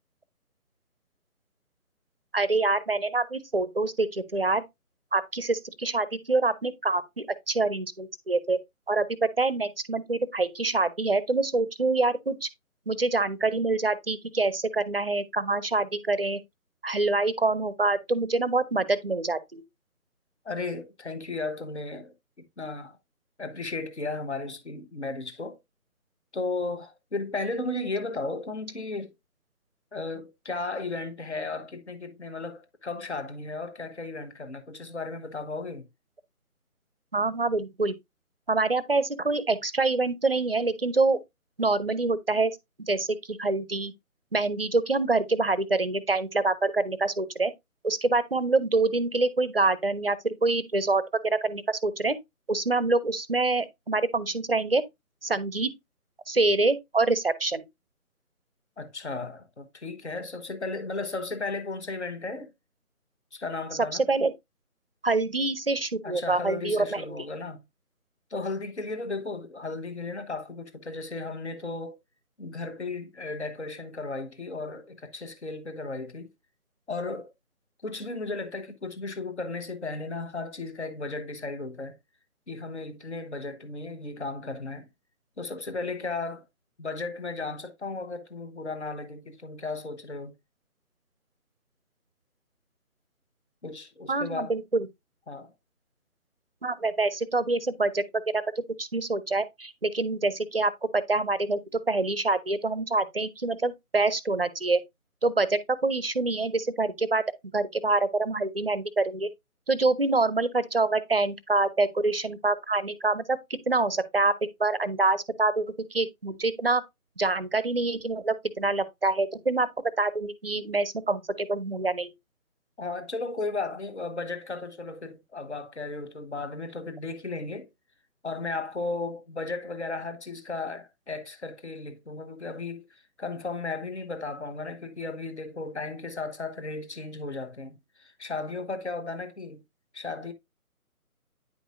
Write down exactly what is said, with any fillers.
अरे यार, मैंने ना अभी फोटोज देखे थे यार। आपकी सिस्टर की शादी थी और आपने काफी अच्छे अरेंजमेंट्स किए थे। और अभी पता है नेक्स्ट मंथ मेरे भाई की शादी है, तो मैं सोच रही हूँ यार कुछ मुझे जानकारी मिल जाती कि कैसे करना है, कहाँ शादी करें, हलवाई कौन होगा, तो मुझे ना बहुत मदद मिल जाती। अरे, थैंक यू यार, तुमने इतना अप्रिशिएट किया हमारे उसकी मैरिज को। तो फिर पहले तो मुझे ये बताओ तुम कि अ, क्या इवेंट है और कितने कितने, मतलब कब शादी है और क्या क्या इवेंट करना है, कुछ इस बारे में बता पाओगे? हाँ हाँ बिल्कुल। हमारे यहाँ पे ऐसे कोई एक्स्ट्रा इवेंट तो नहीं है, लेकिन जो नॉर्मली होता है, जैसे कि हल्दी, मेहंदी, जो कि हम घर के बाहर ही करेंगे, टेंट लगाकर करने का सोच रहे हैं। उसके बाद में हम लोग दो दिन के लिए कोई गार्डन या फिर कोई रिजॉर्ट वगैरह करने का सोच रहे हैं। उसमें हम लोग उसमें हमारे फंक्शंस रहेंगे, संगीत, फेरे और रिसेप्शन। अच्छा, तो ठीक है। सबसे पहले मतलब सबसे पहले कौन सा इवेंट है, उसका नाम बताना। सबसे पहले हल्दी से शुरू अच्छा, होगा, हल्दी हल्दी से और शुरू मेहंदी। होगा ना। तो हल्दी के लिए तो देखो, हल्दी के लिए ना काफी कुछ होता है। जैसे हमने तो घर पे ही डेकोरेशन करवाई थी और एक अच्छे स्केल पे करवाई थी। और कुछ भी मुझे लगता है कि कुछ भी शुरू करने से पहले ना हर चीज़ का एक बजट डिसाइड होता है कि हमें इतने बजट में ये काम करना है। तो सबसे पहले क्या बजट मैं जान सकता हूँ, अगर तुम्हें बुरा ना लगे, कि तुम क्या सोच रहे हो कुछ हाँ उसके हाँ बाद? बिल्कुल। हाँ। हाँ, मैं वैसे तो अभी ऐसे बजट वगैरह का तो कुछ नहीं सोचा है, लेकिन जैसे कि आपको पता है हमारे घर की तो पहली शादी है, तो हम चाहते हैं कि मतलब बेस्ट होना चाहिए। तो बजट का कोई इश्यू नहीं है। जैसे घर के बाद घर के बाहर अगर हम हल्दी मेहंदी करेंगे, तो जो भी नॉर्मल खर्चा होगा, टेंट का, डेकोरेशन का, खाने का, मतलब कितना हो सकता है, आप एक बार अंदाज बता दो, क्योंकि मुझे इतना जानकारी नहीं है कि मतलब कितना लगता है, तो फिर मैं आपको बता दूंगी कि मैं इसमें कंफर्टेबल हूँ या नहीं। हाँ, चलो कोई बात नहीं। बजट का तो चलो फिर, अब आप कह रहे हो तो बाद में तो फिर देख ही लेंगे। और मैं आपको बजट वगैरह हर चीज़ का टैक्स करके लिख दूंगा, क्योंकि अभी कंफर्म मैं अभी नहीं बता पाऊंगा ना, क्योंकि अभी देखो टाइम के साथ साथ रेट चेंज हो जाते हैं। शादियों का क्या होता है ना कि शादी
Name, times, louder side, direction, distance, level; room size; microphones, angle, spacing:
voice 1, 2.3-4.6 5.1-8.6 8.9-9.0 9.4-12.5 12.9-16.4 16.8-19.6 37.1-37.9 38.5-41.2 41.6-42.5 42.9-43.9 44.3-47.5 47.8-52.2 52.5-54.8 55.2-55.7 56.3-57.6 64.1-64.3 65.0-67.0 94.1-94.9 96.6-98.0 98.3-98.4 98.8-101.6 101.9-104.8 105.2-107.2 107.5-109.3 109.7-114.3 114.6-116.8 117.2-119.7 120.0-122.1, right 3 dB, 40° right, 0.6 m, -26 dB
voice 2, 20.4-22.1 22.6-23.0 23.4-25.6 26.3-29.1 29.9-35.9 58.8-62.5 63.3-64.1 66.0-67.6 68.3-72.0 72.4-76.3 76.9-77.3 77.8-82.0 82.5-84.9 85.4-86.5 86.8-90.3 93.6-94.5 95.3-95.5 122.8-127.7 128.2-139.6 139.9-140.3, left 3 dB, 50° left, 1.2 m, -35 dB
9.5 x 5.1 x 2.5 m
figure-of-eight pair, 155°, 44 cm